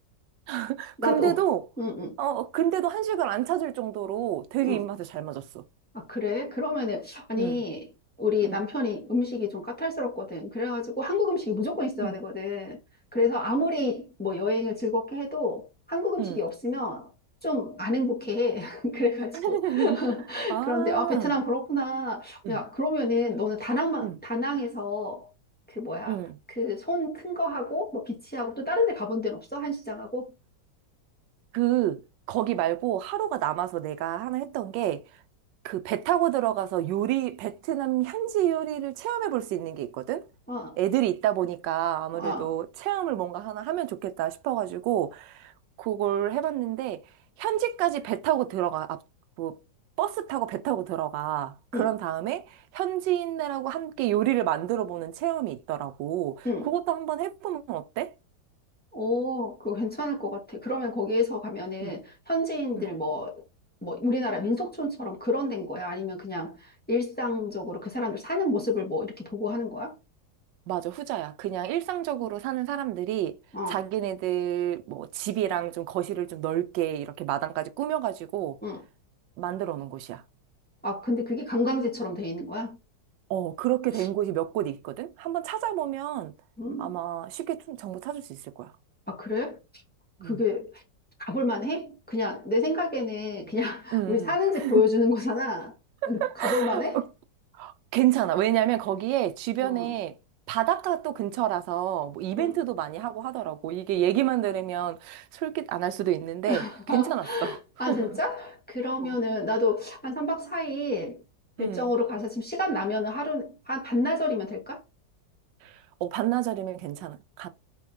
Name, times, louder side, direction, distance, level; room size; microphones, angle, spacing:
voice 1, 0.5-1.6 2.2-5.6 7.4-7.6 8.4-8.6 12.0-12.2 16.2-16.4 19.3-20.0 20.5-21.3 22.4-22.6 24.0-24.2 26.1-26.4 31.5-32.0 32.3-35.0 35.6-40.3 40.8-45.5 45.8-47.0 47.4-49.0 49.4-49.6 50.0-58.1 61.8-62.0 62.7-62.9 70.7-73.4 73.7-78.6 79.4-80.2 83.3-86.3 86.8-88.7 90.2-90.4 93.4-93.5 93.9-94.3 94.6-94.8 96.0-97.0 97.6-100.2 100.5-106.6 106.9-107.6 107.9-108.1 109.0-109.2 111.6-111.9 115.6-117.5, right 13 dB, 80° right, 1.2 m, -29 dB
voice 2, 1.0-1.4 1.8-2.2 4.6-4.8 5.9-7.9 8.2-12.8 13.1-17.1 17.4-25.3 25.7-26.2 26.6-30.3 40.5-40.8 42.1-42.5 51.7-51.9 56.4-56.7 58.9-63.4 63.8-69.9 73.5-73.8 78.6-78.8 80.8-82.8 84.0-84.1 86.6-87.0 89.1-89.6 90.2-90.8 91.3-95.7 96.0-97.0 99.6-99.9 102.4-102.5 106.4-111.2 111.6-114.8, left 2 dB, 5° left, 1.1 m, -29 dB
4.3 x 3.0 x 3.6 m
omnidirectional pair, 2.0 m